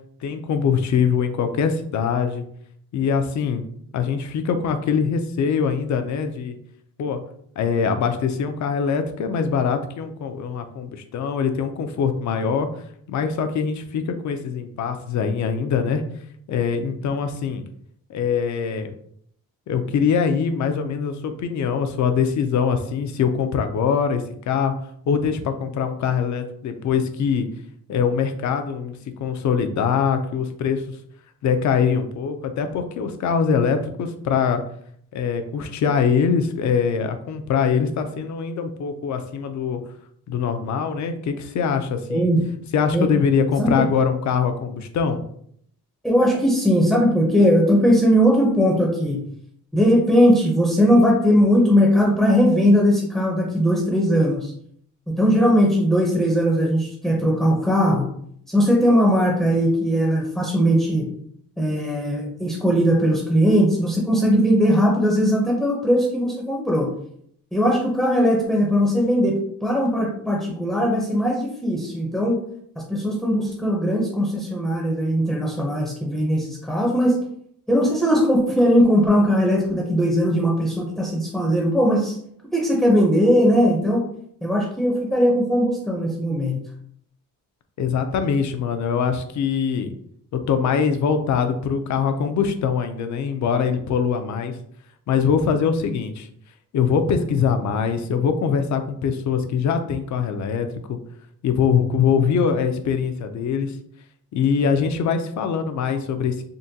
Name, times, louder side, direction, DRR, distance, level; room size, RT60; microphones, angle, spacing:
voice 1, 0.2-2.4 2.9-3.6 3.9-6.6 7.0-7.2 7.6-12.7 13.1-16.0 16.5-17.6 18.1-18.9 19.7-24.7 25.1-27.5 27.9-30.8 31.4-34.6 35.1-39.8 40.3-42.3 42.7-45.2 87.8-89.9 90.3-94.6 95.1-96.3 96.7-101.0 101.4-103.7 104.3-106.4, left 6 dB, 55° left, 8 dB, 0.5 m, -23 dB
voice 2, 42.1-42.4 42.9-43.1 43.6-43.9 46.0-49.2 49.7-54.5 55.1-58.1 58.5-61.1 61.6-66.9 67.5-72.4 72.8-77.2 77.7-82.2 82.5-84.0 84.4-86.6, equal, ahead, -2 dB, 0.5 m, -19 dB
3.7 x 2.2 x 2.7 m, 0.66 s
cardioid pair, 125°, 35 cm